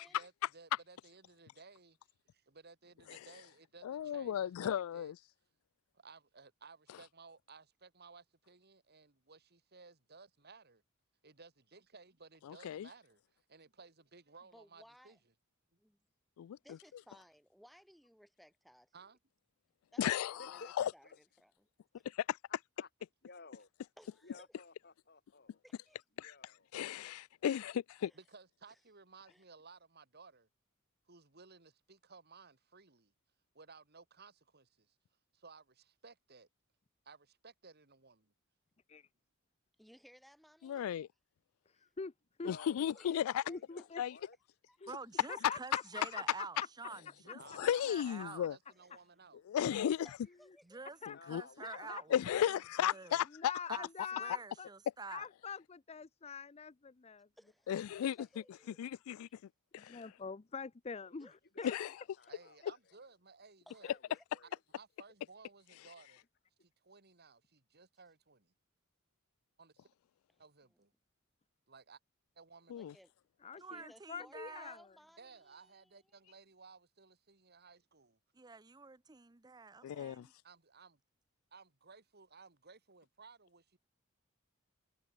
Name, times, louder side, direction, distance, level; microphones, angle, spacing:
voice 1, 0.0-2.0 2.3-5.1 5.9-10.8 11.2-15.2 18.9-19.2 28.1-30.5 31.1-33.1 33.5-34.9 35.3-36.5 37.0-38.3 47.4-49.4 62.3-63.9 64.5-66.2 66.6-68.5 69.6-69.9 70.4-70.9 71.7-72.0 72.3-72.7 75.2-78.2 80.4-81.0 81.5-83.8, right 4 dB, 50° right, 3.3 m, -58 dB
voice 2, 3.8-5.1 12.5-12.9 16.4-16.6 20.0-20.4 20.8-20.9 22.3-22.4 26.2-26.3 26.7-28.1 40.6-41.1 42.5-43.4 44.0-44.2 47.5-48.6 49.5-50.1 51.1-51.4 52.1-53.5 57.7-58.2 58.8-59.3 59.7-60.0 61.6-61.9 72.7-72.9 79.8-80.3, left 9 dB, 85° left, 0.3 m, -34 dB
voice 3, 14.4-15.2 15.8-16.0 16.6-19.1 19.9-21.7 21.9-22.1 24.0-24.5 25.6-26.0 28.0-28.2 28.7-28.8 29.3-29.4 39.8-40.8 41.7-41.9 42.9-43.6 44.0-44.1 44.7-44.8 48.8-48.9 50.0-50.9 57.4-57.7 58.1-58.8 59.2-59.3 61.2-61.9 62.2-62.3 63.7-64.2 70.6-70.8 72.7-73.1 73.6-76.1, equal, ahead, 6.6 m, -62 dB
voice 4, 20.4-21.2 22.5-22.9 23.2-23.7 24.2-25.6 26.2-26.7 42.4-43.1 43.4-44.4 51.1-53.7 61.0-62.8 63.8-64.0 64.4-64.6, left 3 dB, 50° left, 5.7 m, -57 dB
voice 5, 41.7-42.1 42.4-42.5 43.5-44.0 44.8-44.9 45.3-46.5 51.0-51.2 51.6-52.0 53.3-54.7 55.1-57.3 59.7-61.7 62.6-62.7 73.4-74.8, left 5 dB, 30° left, 0.5 m, -45 dB
voice 6, 44.9-48.5 50.6-53.2 53.7-53.9 54.2-55.3 73.6-74.8 78.3-80.3, right 4 dB, 20° right, 0.6 m, -49 dB
head